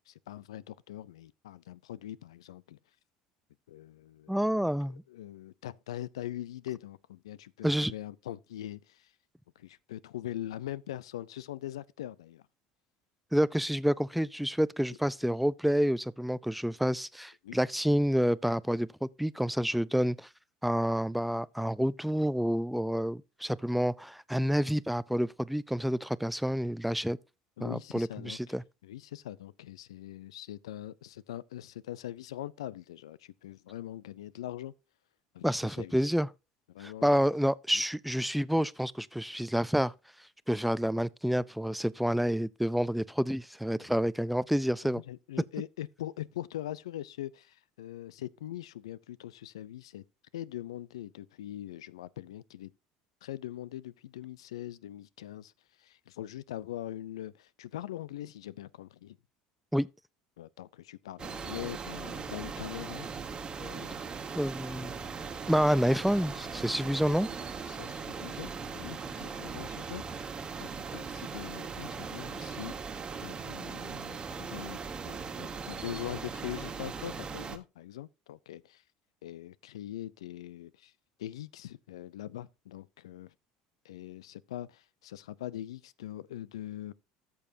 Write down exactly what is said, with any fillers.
C'est pas un vrai docteur, mais il parle d'un produit, par exemple. Euh, Ah, euh, t'as, t'as- t'as eu l'idée, donc, ou bien tu peux je- trouver un pompier, donc tu peux trouver la même personne. Ce sont des acteurs, d'ailleurs. c'est-à-dire que si j'ai bien compris, tu souhaites que je fasse des roleplays ou simplement que je fasse de Oui, l'acting euh, par rapport à des produits, comme ça je donne un, bah, un retour ou, ou, euh, simplement un avis par rapport au produit, comme ça d'autres personnes ils l'achètent oui, bah, c'est pour les ça. Donc, publicités. oui, c'est ça. Donc, et c'est, c'est un, c'est un, c'est un service rentable, déjà. Tu peux vraiment gagner de l'argent Bah, avec ce ça fait service. plaisir. Vraiment, Bah, vraiment. non, je, Oui, suis je suis beau, je pense que je peux suffire la faire. Je peux faire de la mannequinat pour ces points-là et de vendre des produits. Ça va être avec un grand plaisir, c'est bon. Et, et- et pour, et pour te rassurer, ce, euh, cette niche, ou bien plutôt ce service, est très demandé depuis, je me rappelle bien qu'il est très demandé depuis deux mille seize, deux mille quinze. Il faut juste avoir une... Tu parles anglais, si j'ai bien compris. Oui. Euh, Tant que tu parles anglais, tu as un mobile. Euh, bah, un iPhone, c'est suffisant, non? Ok, oui, un iPhone est suffisant. Donc, si, par exemple, si tu as besoin de créer une page web, un site, par exemple, donc, et, et créer des, des geeks euh, là-bas. Donc, euh, et c'est pas, ça sera pas des geeks de, euh, de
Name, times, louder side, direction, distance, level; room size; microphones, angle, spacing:
voice 1, 0.1-2.8 3.7-4.7 5.1-9.1 9.6-12.4 17.4-17.6 27.6-28.6 28.8-34.7 35.3-36.0 36.7-37.3 37.7-37.8 43.7-43.9 44.8-50.0 50.3-52.7 53.2-55.5 55.8-59.2 60.4-63.1 63.6-63.9 67.0-70.0 70.6-78.8 79.2-80.9 81.2-83.3 83.8-86.9, left 13 dB, 85° left, 0.4 m, -42 dB
voice 2, 4.3-5.0 7.6-7.9 13.3-20.3 20.6-27.2 27.6-28.6 35.4-36.3 36.8-39.9 40.5-45.0 59.7-59.9 64.4-64.9 65.5-67.3, equal, ahead, 0.4 m, -28 dB
sound 1, 61.2-77.6, right 5 dB, 30° right, 1.4 m, -39 dB
13.5 x 7.0 x 2.7 m
hypercardioid pair, 80°, 3 cm